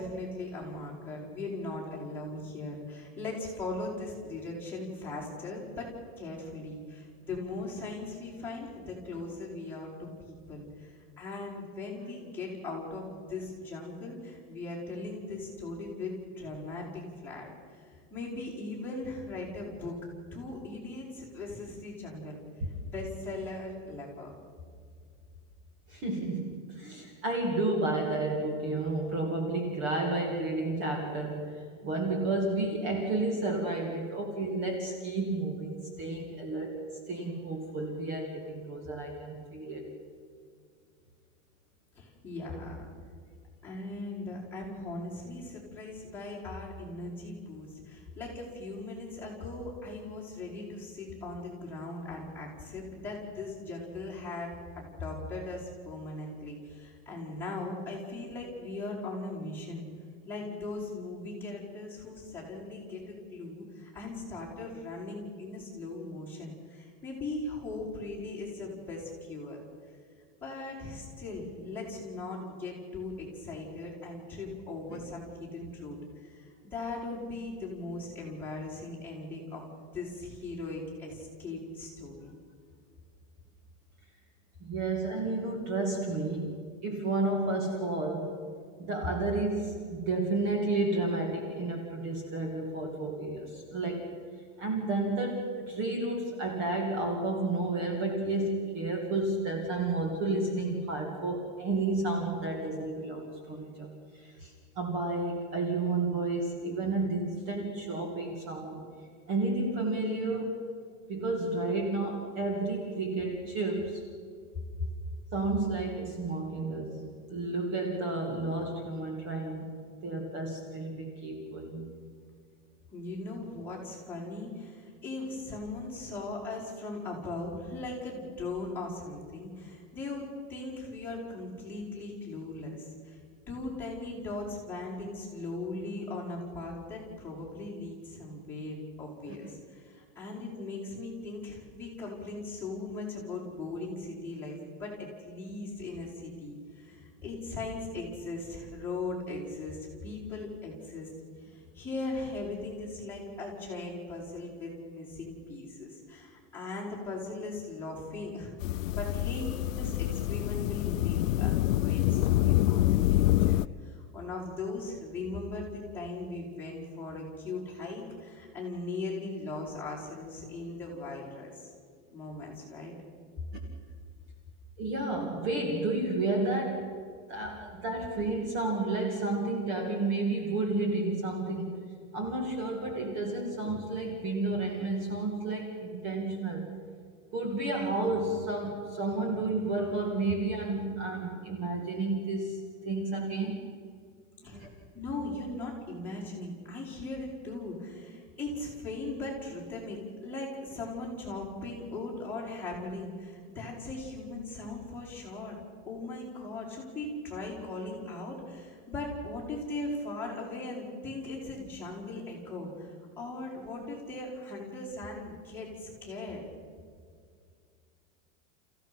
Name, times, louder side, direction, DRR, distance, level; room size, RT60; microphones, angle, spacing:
voice 1, 0.0-5.9 6.2-20.0 20.3-22.4 22.9-24.3 41.9-42.9 43.6-59.8 60.3-69.6 70.4-82.3 122.9-133.2 133.5-151.1 151.4-158.5 158.9-171.7 172.1-172.9 194.4-194.6 194.9-205.6 205.8-216.4, left 2 dB, 5° left, -7 dB, 4.9 m, -39 dB
voice 2, 25.9-36.8 37.1-39.9 74.9-75.0 84.6-88.4 88.8-94.1 94.6-108.9 109.3-110.6 111.1-114.0 115.3-119.7 120.0-121.9 139.2-139.5 174.8-177.0 177.3-181.8 182.1-186.7 187.3-193.7 194.5-194.7, right 2 dB, 30° right, 2 dB, 2.4 m, -31 dB
sound 1, 158.6-163.7, left 16 dB, 80° left, 0.6 m, -26 dB
29.5 x 16.0 x 6.0 m, 2.1 s
supercardioid pair, 175°, 39 cm